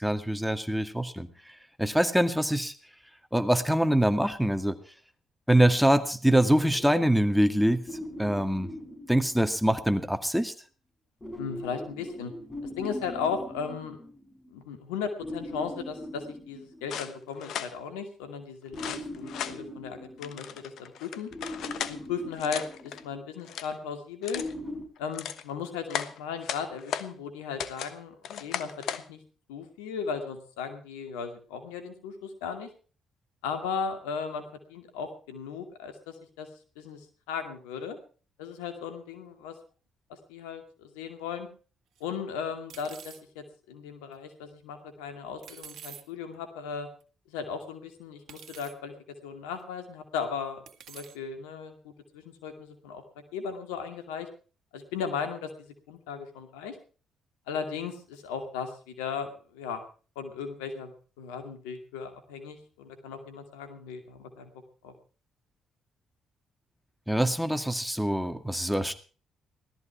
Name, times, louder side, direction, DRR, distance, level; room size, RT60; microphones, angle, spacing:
voice 1, 0.0-2.8 3.3-4.8 5.5-8.7 9.1-10.5 67.1-68.9, right 1 dB, ahead, 8 dB, 2.2 m, -24 dB
sound 1, 6.2-9.9 11.2-14.5 15.2-17.3 18.7-20.8 21.3-23.4 24.3-24.9, left 1 dB, 30° left, 6.1 m, -41 dB
voice 2, 11.4-12.3 12.8-14.0 14.5-21.3 21.9-24.4 25.0-28.1 28.4-29.2 29.5-32.7 33.4-36.5 36.8-38.0 38.4-39.6 40.1-41.5 42.0-46.9 47.3-48.9 49.2-50.6 50.9-53.0 53.3-54.3 54.7-56.8 57.5-59.8 60.2-64.5 64.8-64.9, left 6 dB, 85° left, 7 dB, 2.3 m, -36 dB
sound 2, 16.9-17.7 18.7-19.6 20.2-22.0 22.4-23.0 23.4-23.8 24.2-24.5 25.0-25.4 25.9-27.1 27.6-27.9 28.2-29.0, left 9 dB, 70° left, 1.2 m, -36 dB
sound 3, 42.0-42.1 42.7-43.2 45.4-46.0 47.0-47.1 48.3-48.7 49.6-49.7 50.7-51.2, right 9 dB, 70° right, 1.7 m, -47 dB
17.5 x 13.5 x 4.6 m, 0.39 s
hypercardioid pair, 45°, 0 cm